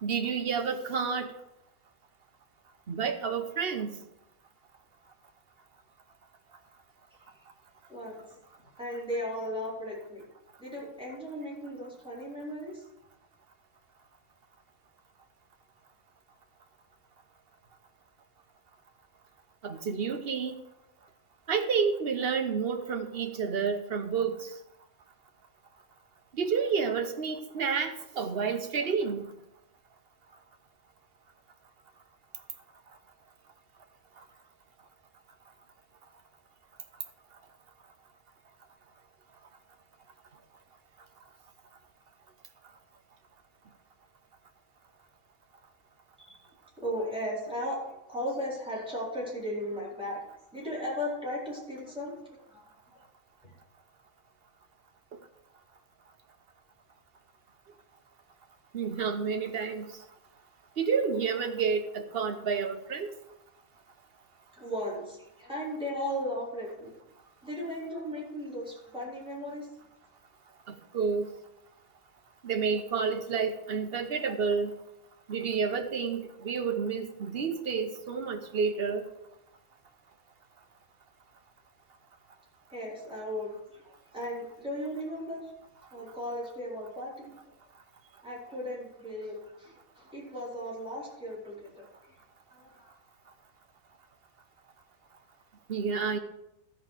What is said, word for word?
Did you ever caught by our friends? Once, and they all laughed at me. Did you enjoy making those funny memories? Absolutely. I think we learn more from each other from books. Did you ever sneak snacks while studying? Oh, yes, I always had chocolates hidden in my bag. Did you ever try to steal some? Yeah, many times. Did you ever get a caught by our friends? Once, and they all laughed at me. Did you enjoy making those funny memories? Of course. They made college life unforgettable. Did you ever think we would miss these days so much later? Yes, I would. And do you remember our college farewell party? I couldn't believe it was our last year together. Yeah,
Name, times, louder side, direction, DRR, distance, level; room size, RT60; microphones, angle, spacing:
voice 1, 0.0-1.3 2.9-4.0 19.6-20.5 21.5-24.5 26.3-29.3 58.7-59.9 60.8-63.1 70.7-71.3 72.4-74.7 75.3-79.1 95.7-96.2, right 6 dB, 45° right, 6 dB, 1.1 m, -30 dB
voice 2, 7.9-8.4 8.8-10.2 10.6-12.8 46.2-50.2 50.5-53.0 53.4-53.6 64.5-66.9 67.4-69.7 82.7-85.5 85.9-87.5 88.2-92.2 92.5-92.9, equal, 5° right, -6 dB, 4.1 m, -37 dB
13.0 x 5.5 x 6.5 m, 0.88 s
omnidirectional pair, 1.4 m